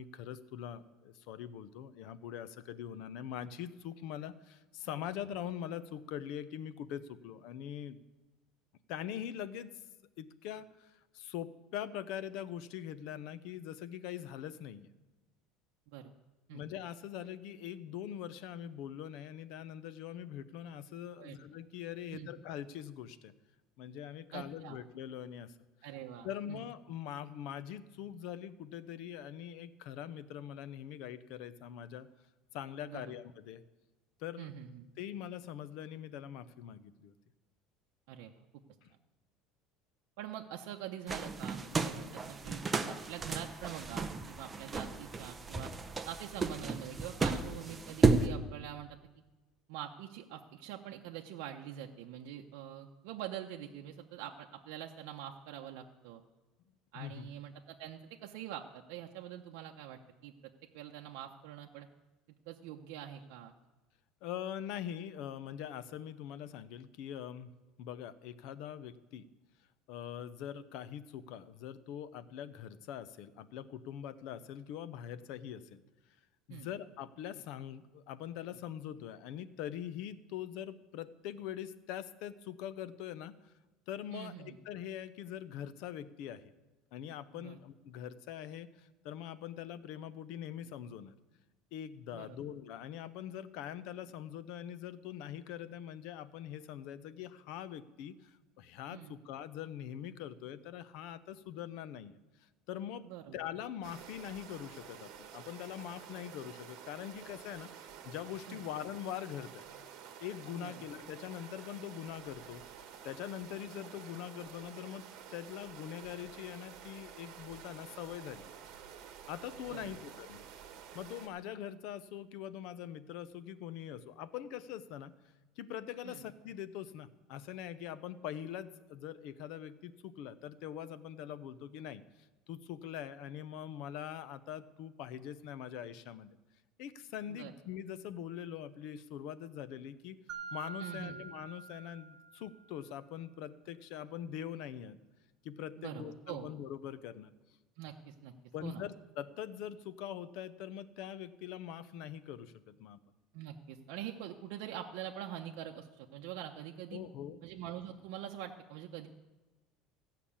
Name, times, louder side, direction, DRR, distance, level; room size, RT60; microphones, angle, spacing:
voice 1, 0.0-8.0 8.9-9.7 10.2-14.9 16.5-23.3 23.8-25.5 25.8-25.9 26.2-32.1 32.5-33.6 34.2-34.5 35.0-37.1 38.8-38.9 56.9-57.3 64.2-67.5 67.8-69.2 69.9-75.8 76.5-83.5 83.9-86.5 86.9-91.1 91.7-102.2 102.7-103.1 103.3-109.6 110.2-112.6 113.0-115.0 115.3-118.5 119.3-120.4 120.9-125.1 125.6-132.0 132.5-136.4 136.8-140.2 140.5-145.0 145.4-147.3 148.5-153.0 156.9-157.4, left 10 dB, 60° left, 14 dB, 0.6 m, -43 dB
voice 2, 24.3-24.8 25.8-26.6 32.9-33.1 34.4-34.9 38.1-38.3 40.2-45.7 46.0-49.0 49.7-56.2 56.9-60.3 60.7-61.9 62.5-63.5 76.5-76.7 84.1-84.6 87.3-87.6 92.1-92.4 98.9-99.2 103.0-103.3 108.5-108.6 110.6-110.8 119.7-119.9 126.0-126.2 137.3-137.5 140.8-141.2 145.8-146.5 147.8-148.3 148.6-148.8 153.3-157.0 157.4-159.1, right 11 dB, 70° right, 1 dB, 0.7 m, -45 dB
sound 1, 41.1-48.3, right 4 dB, 15° right, 0.6 m, -33 dB
sound 2, 103.8-121.3, right 8 dB, 50° right, 1.5 m, -51 dB
Mallet percussion, 140.3-142.9, right 5 dB, 30° right, 1.8 m, -46 dB
14.5 x 5.8 x 8.6 m, 1.2 s
cardioid pair, 170°, 0 cm